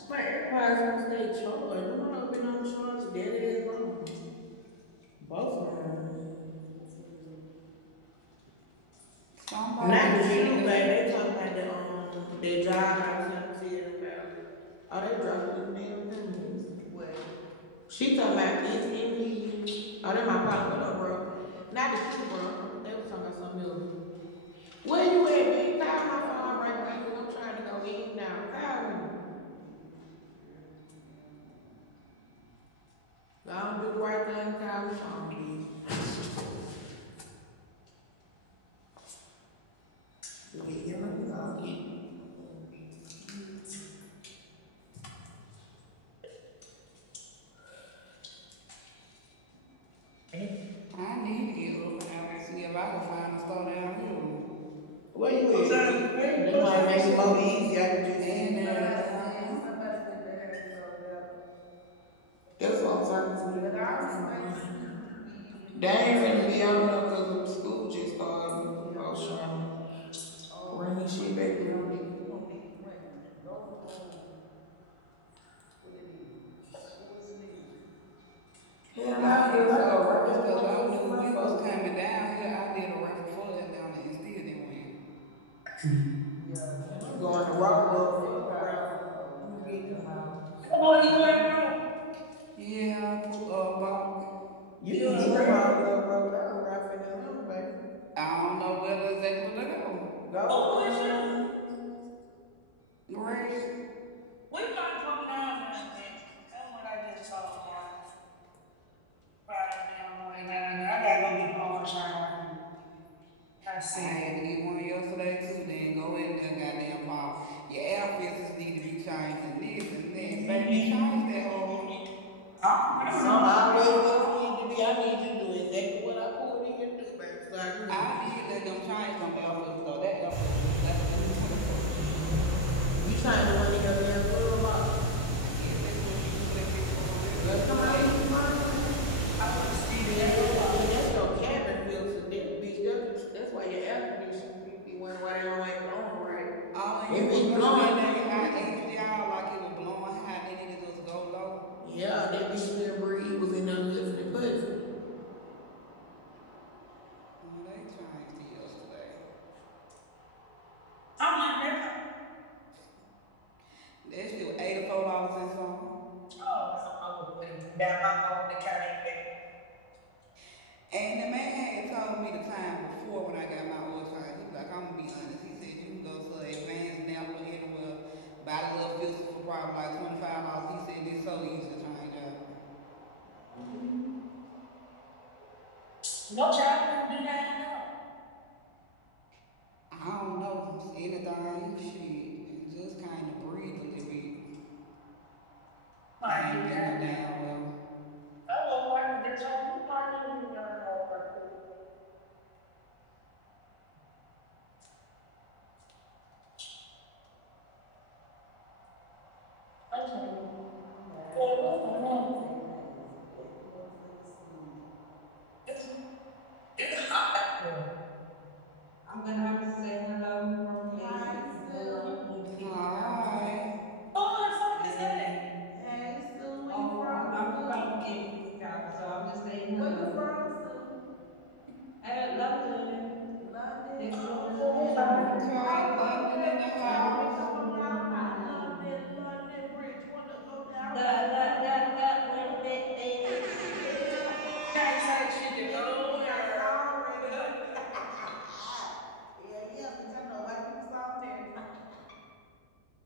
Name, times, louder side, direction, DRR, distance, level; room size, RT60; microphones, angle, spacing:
voice 1, 0.1-4.1 5.3-6.2 9.8-14.3 14.9-16.6 17.9-19.7 20.0-21.2 21.7-23.8 24.6-29.0 33.4-37.0 40.5-41.8 42.4-43.8 44.2-44.3 47.6-47.9 52.3-52.4 55.1-55.8 56.4-58.7 62.6-63.7 64.1-64.6 64.9-65.2 65.7-69.6 69.9-70.0 70.7-71.8 76.7-76.9 78.9-81.6 86.8-88.8 89.4-90.5 94.8-97.8 100.2-101.4 105.7-106.1 121.3-121.4 121.9-122.0 123.2-128.0 133.0-134.9 137.3-138.9 140.1-146.5 147.1-148.6 151.8-154.8 158.6-158.7, left 1 dB, 65° left, -2 dB, 1.8 m, -29 dB
voice 2, 7.0-7.5 17.1-17.2 19.7-19.8 24.2-24.6 39.0-39.2 40.2-40.4 43.7-43.8 48.8-49.1 50.3-50.7 55.5-57.3 70.1-70.2 85.7-86.0 90.6-91.7 94.9-95.7 100.5-101.3 104.5-106.2 106.5-107.9 109.5-112.6 113.7-114.2 120.2-121.0 122.5-124.8 132.4-132.7 139.4-140.8 152.6-152.7 155.0-162.0 166.4-169.3 178.0-178.5 181.9-187.9 192.5-192.7 196.2-197.4 198.5-201.5 209.4-209.5 209.9-210.4 211.1-212.3 213.1-213.4 214.9-217.9 224.1-225.3 234.1-235.4 244.7-246.7 247.3-247.8, equal, 35° right, -4 dB, 0.5 m, -31 dB
voice 3, 9.4-10.8 50.9-54.5 58.2-59.7 79.2-84.9 92.1-92.2 92.6-94.3 98.2-100.1 103.1-103.7 113.6-121.9 127.9-132.1 135.4-138.1 146.7-151.7 157.4-159.2 162.7-162.9 163.7-165.9 170.4-182.4 189.9-194.3 196.3-197.7 222.4-223.7 235.1-237.3 243.2-245.1, right 2 dB, 70° right, 0 dB, 1.6 m, -34 dB
voice 4, 16.8-17.5 25.9-29.0 29.5-32.5 58.6-61.3 63.5-66.8 68.7-69.3 69.6-70.0 70.5-74.3 75.8-76.5 77.0-77.7 79.2-79.7 86.3-90.0 91.1-91.3 98.2-98.8 210.9-214.1 214.4-214.7 220.9-222.1 225.7-227.8 229.7-230.9 233.4-235.0 235.5-242.7 243.2-245.2 245.6-252.1, equal, 25° left, -3 dB, 1.3 m, -39 dB
sound 1, 130.3-141.1, equal, 20° right, 1.2 m, -30 dB
voice 5, 219.1-221.2 221.7-223.4 224.8-225.6 226.7-230.1 232.0-233.1 234.0-235.6 236.8-239.1 240.7-243.3 243.7-244.1, equal, 80° left, -8 dB, 3.0 m, -33 dB
9.7 x 5.7 x 3.7 m, 2.3 s
omnidirectional pair, 2.0 m